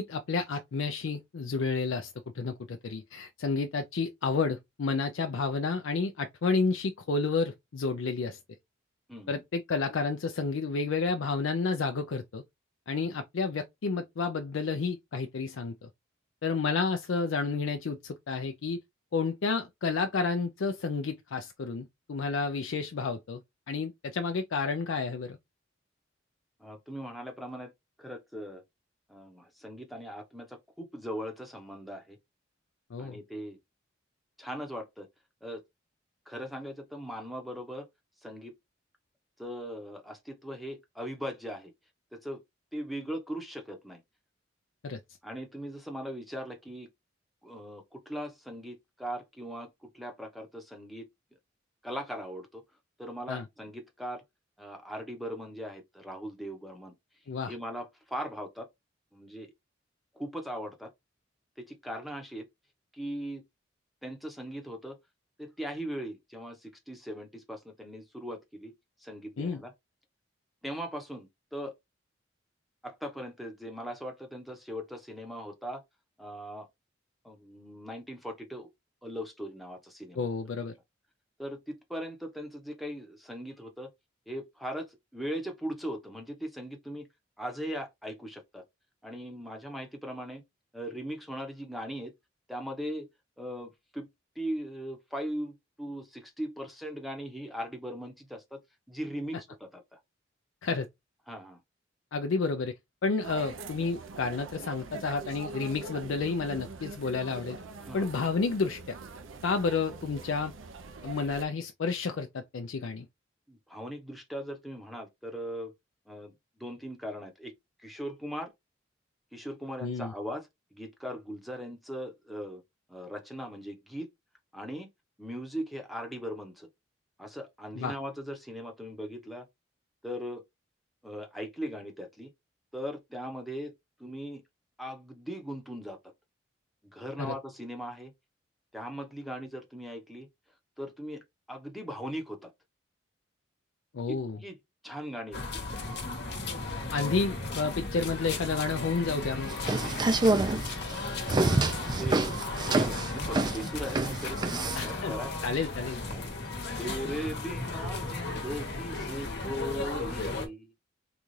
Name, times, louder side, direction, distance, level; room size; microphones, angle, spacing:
voice 1, 0.0-8.4 9.3-12.4 12.9-15.9 16.4-18.8 19.1-23.4 23.7-25.4 32.9-33.2 44.8-45.0 53.3-53.4 57.3-57.5 69.4-69.6 80.2-80.7 100.6-100.9 102.1-102.7 103.0-107.6 107.9-109.0 109.4-110.5 111.0-113.1 119.8-120.1 127.7-127.9 137.2-137.3 143.9-144.4 146.9-149.5 154.7-155.1 155.4-156.0, left 4 dB, 80° left, 0.4 m, -30 dB
voice 2, 9.1-9.4 13.0-13.2 26.6-27.7 28.0-28.6 29.1-32.2 33.0-33.6 34.4-35.1 35.4-35.6 36.3-37.9 38.2-38.5 39.4-41.7 42.1-42.4 42.7-44.0 45.2-46.9 47.4-51.1 51.8-52.6 53.0-54.2 54.6-57.0 57.5-58.7 59.1-59.5 60.1-60.9 61.6-62.5 62.9-63.4 64.0-65.0 65.4-68.7 69.0-69.7 70.6-71.7 72.8-75.8 76.2-76.7 77.2-78.7 79.0-80.3 81.4-83.9 84.3-84.9 85.1-87.1 87.4-88.6 89.0-90.4 90.7-92.1 92.5-93.1 93.4-94.1 94.4-98.6 98.9-100.0 101.3-101.6 103.0-103.1 105.6-105.7 107.8-108.1 113.5-115.7 116.1-117.5 117.8-118.5 119.3-122.6 122.9-124.1 124.5-124.9 125.2-126.7 127.2-129.5 130.0-130.4 131.0-132.3 132.7-133.7 134.0-134.4 134.8-136.0 136.8-138.1 138.7-140.3 140.8-141.2 141.5-142.5 144.1-144.6 144.8-145.7 151.3-151.7 152.0-152.3 152.8-155.3 156.1-156.3 156.8-160.7, equal, ahead, 0.8 m, -39 dB
sound 1, 103.2-111.4, right 4 dB, 85° right, 0.6 m, -43 dB
sound 2, 145.3-160.5, left 3 dB, 60° left, 1.0 m, -35 dB
sound 3, 149.5-154.9, right 2 dB, 20° right, 0.4 m, -27 dB
3.9 x 2.4 x 3.1 m
head